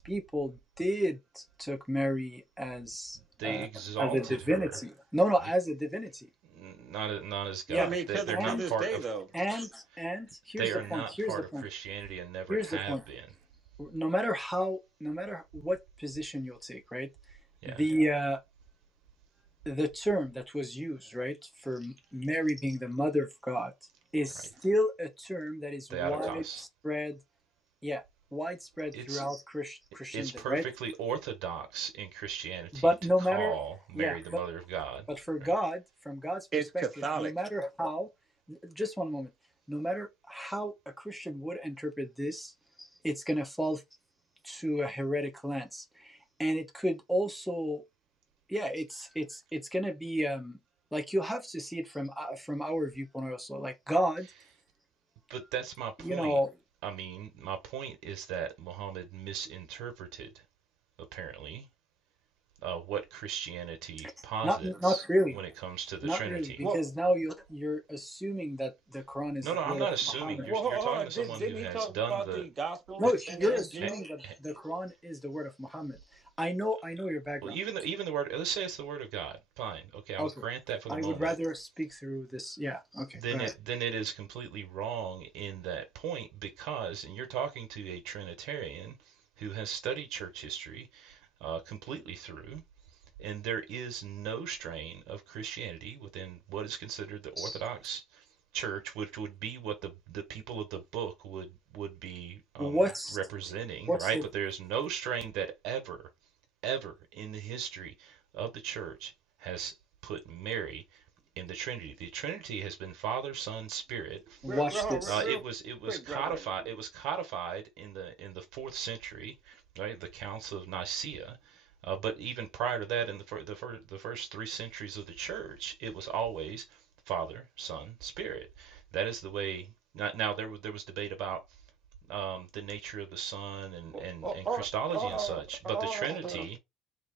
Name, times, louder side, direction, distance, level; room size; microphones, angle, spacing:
voice 1, 0.0-3.2 3.4-3.7 4.0-6.3 7.7-7.9 8.3-8.6 9.3-11.7 12.5-13.0 13.8-17.1 17.7-18.4 19.7-23.7 24.1-27.2 27.8-28.0 28.3-30.6 32.7-33.6 34.0-34.2 35.1-36.5 36.7-36.8 37.2-38.1 38.5-39.3 39.7-42.5 42.8-43.8 44.4-47.8 48.5-50.6 50.9-54.3 56.0-56.5 64.4-65.4 66.0-69.9 70.2-70.5 73.0-76.0 76.4-77.5 80.2-80.3 80.9-83.5 97.4-97.6 102.6-103.2 103.9-104.1 114.4-115.2, equal, ahead, 0.7 m, -32 dB
voice 2, 3.4-4.7 5.4-5.5 6.4-9.0 10.6-13.3 17.6-17.8 25.9-26.6 28.9-29.2 30.1-32.9 33.3-35.1 35.4-35.5 55.3-56.4 56.8-60.4 61.1-61.7 62.6-65.0 65.3-66.6 69.4-72.4 73.0-73.1 73.8-73.9 74.2-74.3 77.4-81.3 83.1-92.6 93.2-98.2 98.5-102.8 103.1-106.1 106.6-109.1 109.4-109.8 110.0-111.0 111.4-114.5 115.0-131.4 132.1-136.6, right 8 dB, 90° right, 1.4 m, -37 dB
voice 3, 7.8-9.2 36.5-37.3 66.6-66.9 70.5-74.0 114.5-115.4 115.9-116.4 133.9-134.7 134.9-136.4, right 5 dB, 30° right, 1.0 m, -34 dB
4.0 x 3.2 x 3.9 m
cardioid pair, 150°, 0 cm